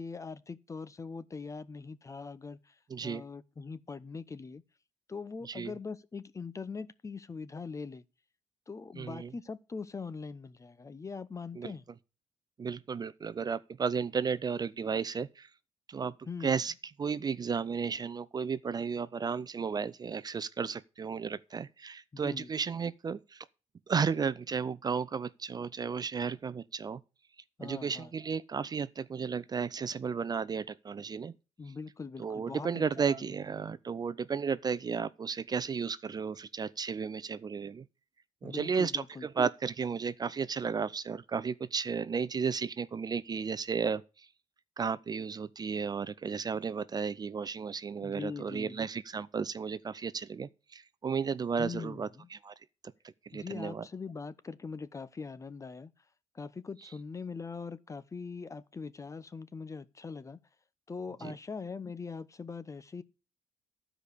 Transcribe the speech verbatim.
ये आर्थिक तौर से वो तैयार नहीं था अगर अ, जी, कहीं पढ़ने के लिए, तो वो अगर जी। बस एक इंटरनेट की सुविधा ले ले, तो हुँ, हुँ। बाकी सब तो उसे ऑनलाइन मिल जाएगा। ये आप मानते हैं? बिल्कुल। बिल्कुल, बिल्कुल, अगर आपके पास इंटरनेट है और एक डिवाइस है, तो आप हुँ, कैस कोई भी एग्ज़ामिनेशन हो, कोई भी पढ़ाई हो, आप आराम से मोबाइल से एक्सेस कर सकते हो, मुझे लगता है। तो जी। एजुकेशन में एक हर घर चाहे वो गाँव का बच्चा हो, चाहे वो शहर का बच्चा हो, हाँ, एजुकेशन हाँ। के लिए काफ़ी हद तक मुझे लगता है एक्सेसिबल बना दिया है टेक्नोलॉजी ने। बिल्कुल, बिल्कुल, तो बहुत डिपेंड करता है अच्छा कि अ, तो वो डिपेंड करता है कि आप उसे कैसे यूज़ कर रहे हो, फिर चाहे अच्छे वे में, चाहे बुरे वे में। तो चलिए बिल्कुल, इस टॉपिक पे बिल्कुल। बात करके मुझे काफ़ी अच्छा लगा आपसे और काफ़ी कुछ नई चीज़ें सीखने को मिली कि जैसे अ, कहाँ पे यूज़ होती है और क जैसे आपने बताया कि वॉशिंग मशीन जी, वगैरह तो जी। रियल लाइफ़ एग्ज़ाम्पल से मुझे काफ़ी अच्छे लगे। उम्मीद है दोबारा ज़रूर बात हुँ। होगी हमारी, तब तक के लिए जी, धन्यवाद। आपसे भी बात करके मुझे काफ़ी आनंद आया। काफ़ी कुछ सुनने मिला और काफ़ी आपके विचार सुन के मुझे अच्छा लगा। तो जी। आशा है मेरी आपसे बात ऐसे ही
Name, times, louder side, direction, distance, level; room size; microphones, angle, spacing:
voice 1, 0.0-4.6 5.1-8.0 8.7-11.8 16.3-16.6 22.1-22.5 27.6-28.1 31.6-32.8 33.2-33.3 38.4-39.3 48.0-48.8 51.6-52.3 53.3-55.9 56.3-60.4 60.9-63.0, left 4 dB, 25° left, 0.7 m, -42 dB
voice 2, 2.9-3.2 5.5-5.7 9.0-9.3 11.6-11.7 12.6-15.5 15.9-16.1 16.4-16.7 17.0-23.5 23.9-27.0 27.6-31.3 32.2-37.8 38.4-44.3 44.8-52.5 53.3-53.9 61.2-61.3, right 6 dB, 35° right, 0.5 m, -33 dB
12.0 x 5.1 x 8.2 m
cardioid pair, 95°, 12 cm